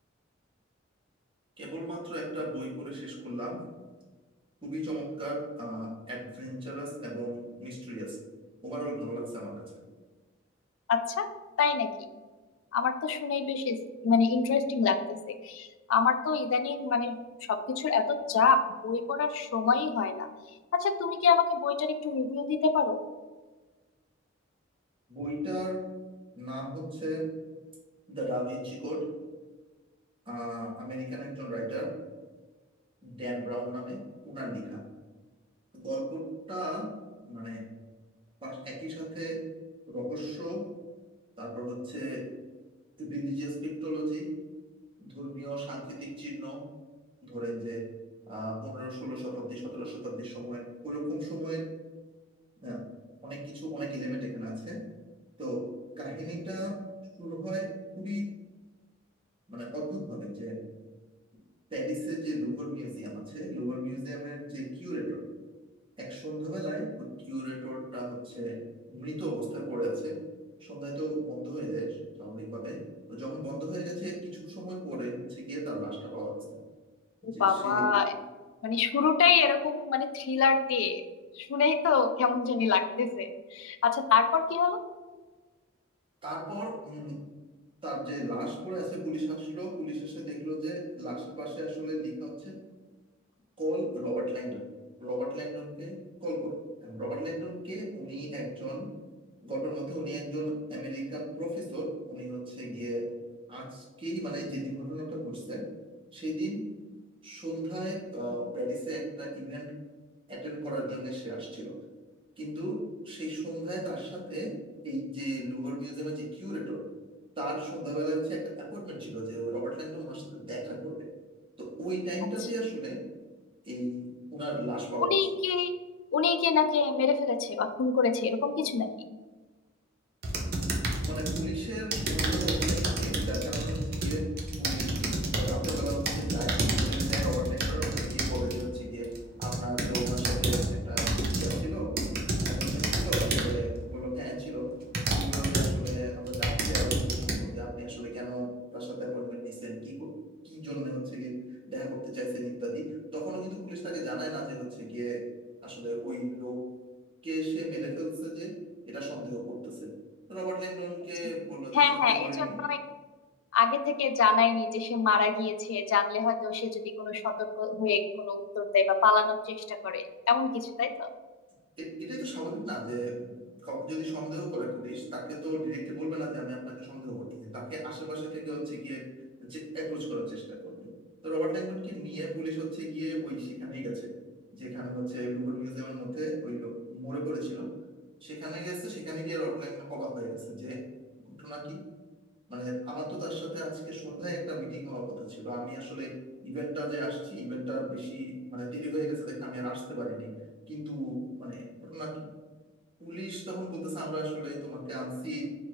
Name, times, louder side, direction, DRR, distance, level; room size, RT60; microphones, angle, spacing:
voice 1, 1.6-3.6 4.6-8.2 8.6-9.8 25.1-25.8 26.3-27.3 28.1-29.0 30.3-31.9 33.0-34.8 35.7-36.9 37.2-37.6 38.4-39.4 39.9-40.6 41.4-42.3 43.0-44.3 45.0-46.7 47.2-47.8 48.3-51.6 52.6-52.8 53.2-54.8 55.4-55.7 56.0-56.7 57.2-57.7 58.0-58.3 59.5-60.6 61.7-65.2 66.0-68.6 68.9-70.2 70.6-72.8 73.1-76.4 77.2-77.9 86.2-87.2 87.8-92.5 93.6-94.7 95.0-98.9 99.4-103.1 103.5-105.6 106.1-106.6 107.2-109.7 110.3-111.8 112.4-114.5 114.8-116.8 117.4-121.1 121.6-123.0 123.6-125.2 130.9-134.3 134.6-139.1 139.4-141.1 141.4-141.9 142.4-144.7 145.1-150.1 150.4-151.4 151.7-155.2 155.6-156.6 157.2-158.5 158.9-159.9 160.3-161.8 162.2-162.6 171.8-179.0 179.4-180.9 181.2-184.1 184.5-187.7 188.2-190.8 191.2-191.8 192.5-196.1 196.4-200.3 200.7-202.3 203.0-205.4, right 1 dB, 30° right, -3 dB, 1.0 m, -36 dB
voice 2, 10.9-11.3 11.6-11.9 12.7-13.8 14.0-17.2 17.5-20.3 20.7-23.0 77.2-78.1 78.6-81.0 81.3-84.8 125.0-125.7 126.1-128.9 161.7-162.8 163.5-171.1, left 5 dB, 85° left, 11 dB, 0.3 m, -26 dB
sound 1, 130.2-131.5 131.9-138.6 139.2-140.7 141.0-141.6 142.0-143.6 144.2-144.3 144.9-145.9 146.3-147.3, right 2 dB, 50° right, 0.6 m, -29 dB
4.5 x 2.6 x 3.0 m, 1.3 s
head